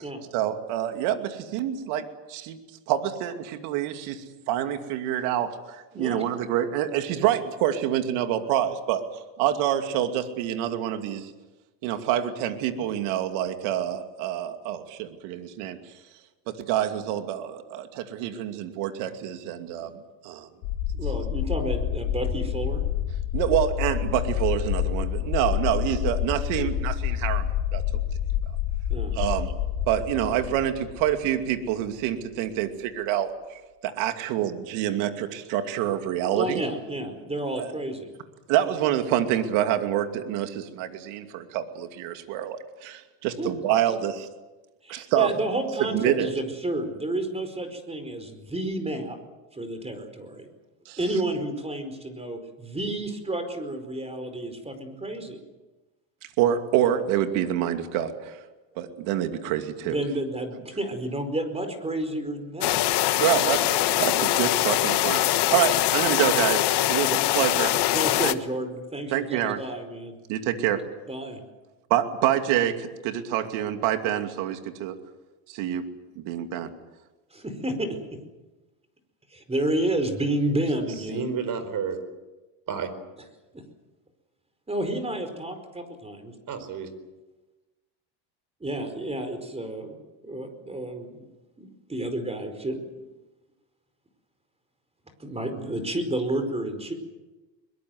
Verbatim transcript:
Cool. So, uh, yeah, but she seems like she's published it and she believes she's finally figured out, you know, one of the great, and, and she's right, of course, she wins a Nobel Prize, but odds are she'll just be another one of these, you know, five or ten people we know, like, uh, uh, oh shit, I'm forgetting his name, but the guy who's all about uh, tetrahedrons and vortexes and, um, um, well, you're talking about uh, Bucky Fuller? No, well, and Bucky Fuller's another one, but no, no, he's uh, Nassim, Nassim Haramein, that's what I'm thinking about. Yeah. Um, But, you know, I've run into quite a few people who seem to think they've figured out the actual geometric structure of reality. Oh, yeah, yeah, they're all crazy. That was one of the fun things about having worked at Gnosis Magazine for a couple of years, where, like, just the wildest stuff. Yeah, the whole concept submitted. is absurd. There is no such thing as the map for the territory. Anyone who claims to know the structure of reality is fucking crazy. Or, or they would be the mind of God. But then they'd be crazy too. Then, then that, yeah, you don't get much crazier than that. Well, that's, that's a good fucking point. All right, I'm going to go, guys. It was a pleasure. Okay, Jordan. Thanks Thank for you, Aaron. By, man. You take care. Bye. Bye. Bye, Jake. Good to talk to you. And bye, Ben. It's always good to see you being Ben. There he is, being Ben. Seen but not heard. Bye. No, he and I have talked a couple times. Oh, so he's... Yeah, yeah, it's uh, uh, the other guy, shit. My, the cheat, the lurker in cheat.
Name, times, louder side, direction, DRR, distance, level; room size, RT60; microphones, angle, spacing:
voice 1, 0.3-2.6 2.9-9.0 9.4-11.3 11.8-15.8 16.5-20.5 23.3-27.8 29.1-29.5 29.9-36.6 37.6-37.7 38.5-44.3 44.9-45.3 45.9-46.3 50.9-51.0 56.4-58.4 58.8-60.0 63.2-67.7 68.2-68.3 69.1-69.6 70.3-70.8 71.9-75.0 75.5-75.9 76.2-76.7, right 11 dB, 75° right, 7 dB, 2.7 m, -27 dB
voice 2, 5.9-6.2 19.8-19.9 20.9-22.9 28.9-29.3 36.3-38.1 43.4-43.5 44.8-49.2 49.5-50.5 51.0-55.4 59.8-62.9 63.9-64.2 67.9-70.2 71.1-71.4 77.3-78.2 79.3-81.4 83.5-83.6 84.7-86.3 88.6-91.2 91.6-92.8 93.0-93.1 95.2-96.9, right 1 dB, 10° right, 8 dB, 4.8 m, -30 dB
Low Rumble Lisa Hammer, 20.6-32.1, left 10 dB, 80° left, 4.0 m, -28 dB
sound 1, 62.6-68.3, left 15 dB, 55° left, 1.3 m, -23 dB
voice 3, 81.0-82.0 82.7-82.9 86.5-86.9, right 6 dB, 40° right, 11 dB, 4.6 m, -31 dB
22.5 x 22.0 x 7.9 m, 1.1 s
supercardioid pair, 115°, 49 cm